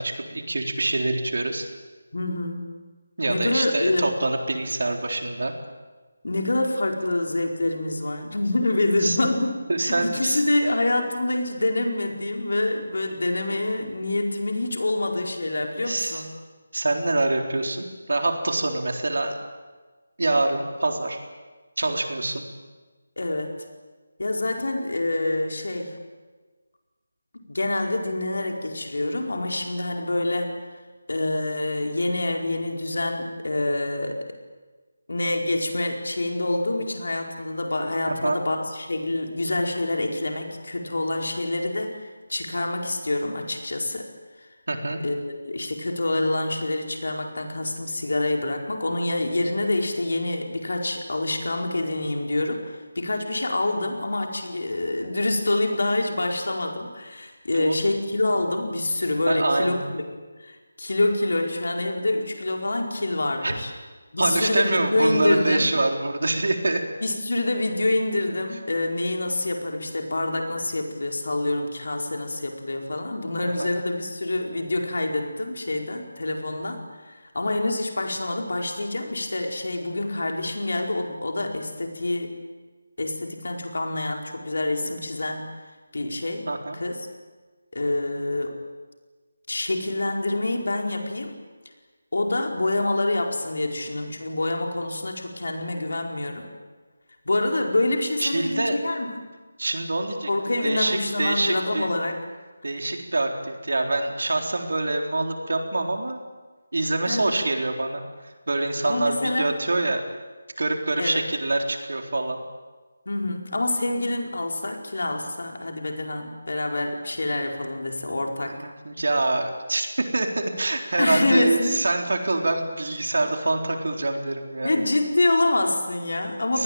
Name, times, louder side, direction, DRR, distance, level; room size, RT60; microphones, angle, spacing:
voice 1, 0.0-1.7 3.2-5.5 9.0-9.2 9.7-10.4 15.8-16.2 16.7-19.4 20.2-21.2 21.8-22.4 38.1-38.4 44.7-45.0 57.5-57.7 59.3-59.8 63.4-63.5 64.2-66.8 73.4-73.7 86.5-86.8 98.2-98.8 99.6-101.9 102.6-106.2 106.7-110.0 110.6-112.4 118.4-124.7 126.5-126.6, right 2 dB, 70° right, 3 dB, 3.9 m, -25 dB
voice 2, 2.1-2.7 3.3-4.1 6.2-16.3 23.2-23.6 24.2-26.0 27.5-30.5 31.1-34.2 35.1-42.0 42.3-44.1 45.0-60.0 60.4-63.7 64.1-65.7 67.0-82.3 83.0-85.5 85.9-86.5 86.7-86.9 87.7-88.6 89.5-91.3 92.1-96.5 97.2-99.3 100.3-102.2 107.1-107.4 108.8-109.5 111.0-111.2 113.1-118.6 121.0-121.8 124.6-126.6, left 2 dB, 70° left, 2 dB, 4.7 m, -26 dB
25.5 x 19.5 x 9.1 m, 1.3 s
figure-of-eight pair, 160°, 0 cm